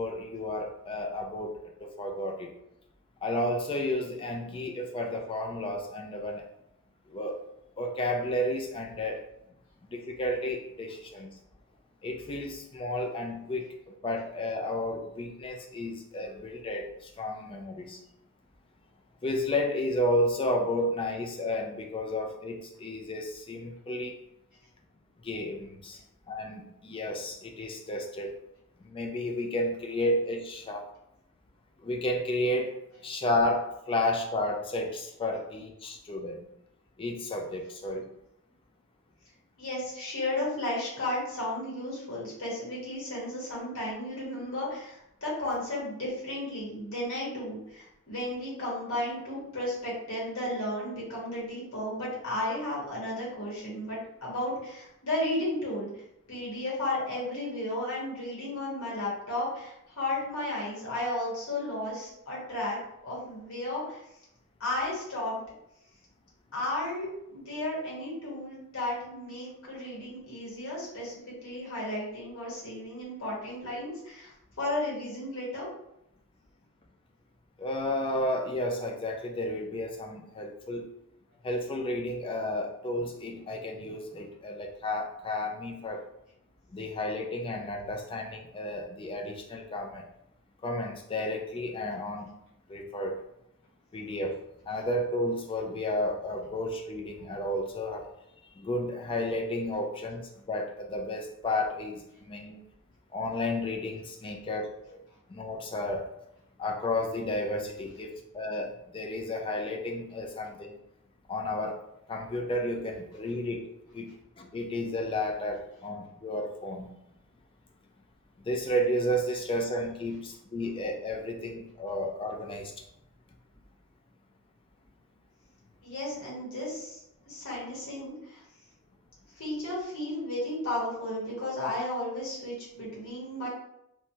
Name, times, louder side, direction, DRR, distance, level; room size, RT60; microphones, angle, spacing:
voice 1, 0.0-2.5 3.2-6.4 7.1-7.4 7.8-9.3 9.9-11.3 12.0-18.0 19.2-24.2 25.2-26.0 26.3-28.3 28.8-30.9 31.8-36.4 37.0-38.1 77.6-80.9 81.4-86.0 86.7-90.0 90.6-92.3 92.7-93.2 93.9-94.4 94.7-98.1 98.6-102.6 103.1-105.0 105.3-106.1 106.6-110.8 111.3-111.8 112.1-116.9 118.4-122.7, left 1 dB, 25° left, 1 dB, 0.3 m, -32 dB
voice 2, 39.6-55.9 56.3-64.0 64.6-65.4 66.5-74.3 74.6-75.7 125.8-128.4 129.4-133.5, left 1 dB, 60° left, -5 dB, 1.2 m, -34 dB
3.0 x 2.2 x 2.7 m, 0.83 s
head